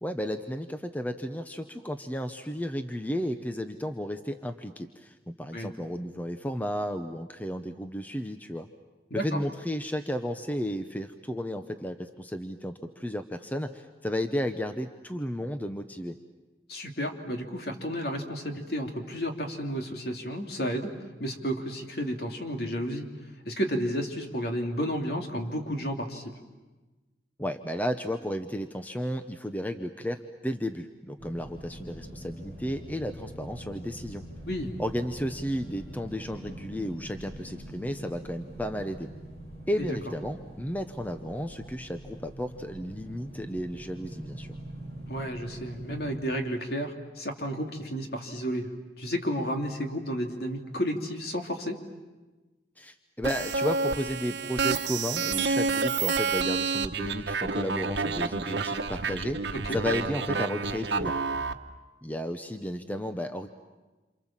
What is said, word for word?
Ouais, bah, la dynamique, en fait, elle va tenir surtout quand il y a un suivi régulier et que les habitants vont rester impliqués. Donc, par Oui. exemple, en renouvelant les formats ou en créant des groupes de suivi, tu vois. Le fait de D'accord. montrer chaque avancée et faire tourner en fait la responsabilité entre plusieurs personnes, ça va aider à garder tout le monde motivé. Super. Bah, du coup, faire tourner la responsabilité entre plusieurs personnes ou associations, ça aide, mais ça peut aussi créer des tensions ou des jalousies. Est-ce que tu as des astuces pour garder une bonne ambiance quand beaucoup de gens participent? Ouais, bah là, tu vois, pour éviter les tensions, il faut des règles claires dès le début, donc comme la rotation des responsabilités et la transparence sur les décisions. Oui, Organiser aussi des temps d'échange réguliers où chacun peut s'exprimer, ça va quand même pas mal aider. Et oui, bien d'accord. évidemment, mettre en avant ce que chaque groupe apporte limite les jalousies, bien sûr. Ouais, je sais. Même avec des règles claires, certains groupes qui finissent par s'isoler. Tu sais comment ramener ces groupes dans des dynamiques collectives sans forcer? Et ben, tu vois, proposer des projets communs où chaque groupe en fait va garder son autonomie tout en collaborant sur des objectifs partagés, ça va aider en fait à recréer du lien. Il y a aussi, bien évidemment, bah,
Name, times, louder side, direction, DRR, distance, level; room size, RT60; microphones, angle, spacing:
voice 1, 0.0-8.7 9.1-16.2 27.4-34.2 34.8-39.1 39.7-44.6 52.8-61.1 62.0-63.5, equal, 10° left, 7 dB, 0.8 m, -33 dB
voice 2, 16.7-20.9 21.2-23.1 23.4-26.3 34.5-34.8 39.8-40.0 45.1-51.8 59.5-59.8, equal, 60° left, 3 dB, 2.9 m, -32 dB
sound 1, 31.2-46.1, right 1 dB, 40° left, 7.5 m, -44 dB
sound 2, 53.2-61.5, right 4 dB, 80° right, 1.2 m, -29 dB
28.0 x 28.0 x 7.4 m, 1.2 s
head